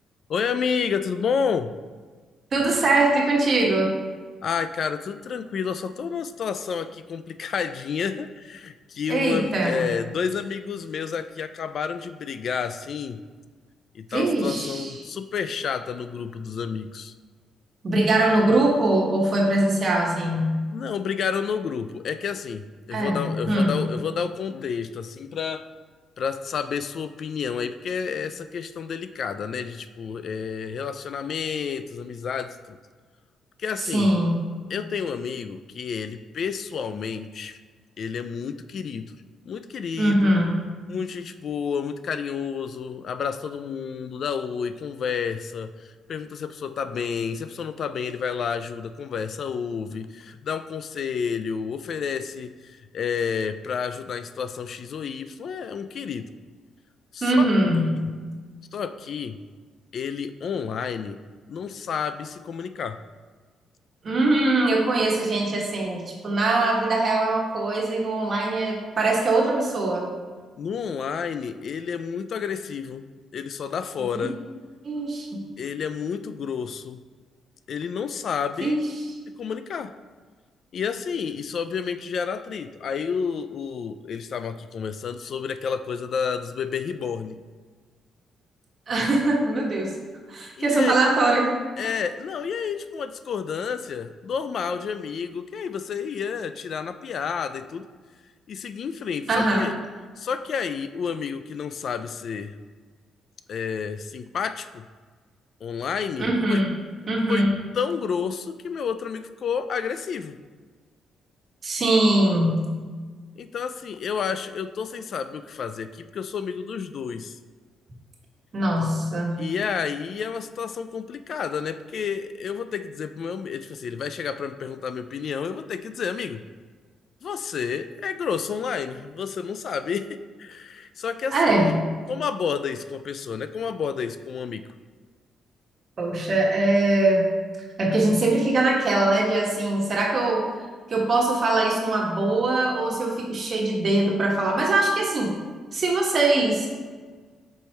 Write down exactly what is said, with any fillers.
Oi, amiga, tudo bom? Tudo certo e contigo? Ai, cara, tudo tranquilo. Eu só tô numa situação aqui complicadinha que uma, Eita, é, dois amigos meus aqui acabaram de brigar assim e tá uma situação ixi. super chata no grupo dos amigos. Brigaram no grupo ou foi presencial, assim? Não, brigaram no grupo. É que assim, eu vou dar, É, eu vou dar, o- eu hum, vou dar o contexto assim pra para saber sua opinião aí, porque é essa questão delicada, né? De tipo, é, relacionamentos, amizades, tudo. Porque assim, sim. eu tenho um amigo que ele, pessoalmente, ele é muito querido. Muito querido, Uhum. muito gente boa, muito carinhoso, abraça todo mundo, dá oi, conversa, pergunta se a pessoa tá bem. Se a pessoa não tá bem, ele vai lá, ajuda, conversa, ouve, dá um conselho, oferece é, para ajudar em situação X ou Y. É um querido. Só que, Uhum. só que ele online não sabe se comunicar. Hum, eu conheço gente assim, que, tipo, na vida real é uma coisa e no online é- parece que é outra pessoa. No online, ele é muito agressivo, ele só dá fora, Vixe, ele é muito grosso, ele não sabe vixe. se comunicar. E assim, isso obviamente gera atrito. Aí o, o- eles estavam aqui conversando sobre aquela coisa da, dos bebês reborn. Meu Deus. Que E assunto é, aleatório. é, não, e aí, tipo, uma discordância normal de amigo, que aí você ia tirar na piada e tudo, e seguir em frente. Só que, Aham. só que aí o amigo que não sabe ser é, simpático online foi, Uhum. foi Uhum. tão grosso que meu outro amigo ficou agressivo. Sim. Então, assim, eu acho, eu tô sem saber o que fazer aqui, porque eu sou amigo dos dois. Nossa. E aí é uma situação complicada, né? Porque eu vou ter que dizer pro meu amigo, tipo assim, ele vai chegar pra me perguntar a minha opinião, eu vou ter que dizer, amigo, você é grosso online, você não sabe. Só que assim, É. como aborda isso com a pessoa, né? Como aborda isso com um amigo? Poxa, é, é porque a gente sempre fica naquela, né? De assim, será que eu, que eu posso falar isso numa boa ou se eu fico cheio de dedo para falar? Mas eu acho que assim, se vocês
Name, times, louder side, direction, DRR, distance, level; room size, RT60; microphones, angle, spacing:
voice 1, 0.3-1.7 4.4-13.2 13.9-17.1 20.7-25.7 26.2-32.8 33.6-34.1 34.7-37.6 38.0-39.1 39.5-40.3 40.9-56.3 57.1-57.5 57.9-58.1 58.7-59.4 59.9-61.2 61.5-63.0 70.6-73.0 73.3-74.4 75.6-77.0 77.7-78.8 79.3-79.9 80.7-87.4 90.6-91.0 91.8-97.9 98.5-99.8 100.2-102.5 103.5-104.8 105.6-106.6 107.3-110.4 113.4-117.4 119.4-126.4 127.2-131.8 132.1-134.6, left 6 dB, 60° left, 11 dB, 0.3 m, -30 dB
voice 2, 2.5-4.0 9.1-9.8 14.1-14.9 17.8-20.6 22.9-23.8 33.9-34.3 40.0-40.6 57.2-58.1 64.0-70.1 74.2-74.3 74.8-75.4 78.6-78.8 88.9-90.0 90.3-91.5 91.8-91.9 99.3-99.7 106.2-106.7 107.1-107.5 111.6-112.7 118.5-119.4 131.3-131.9 136.0-137.3 137.8-140.4 140.9-145.3 145.7-146.7, right 2 dB, 45° right, -1 dB, 1.3 m, -22 dB
5.4 x 4.2 x 4.5 m, 1.5 s
cardioid pair, 90°, 0 cm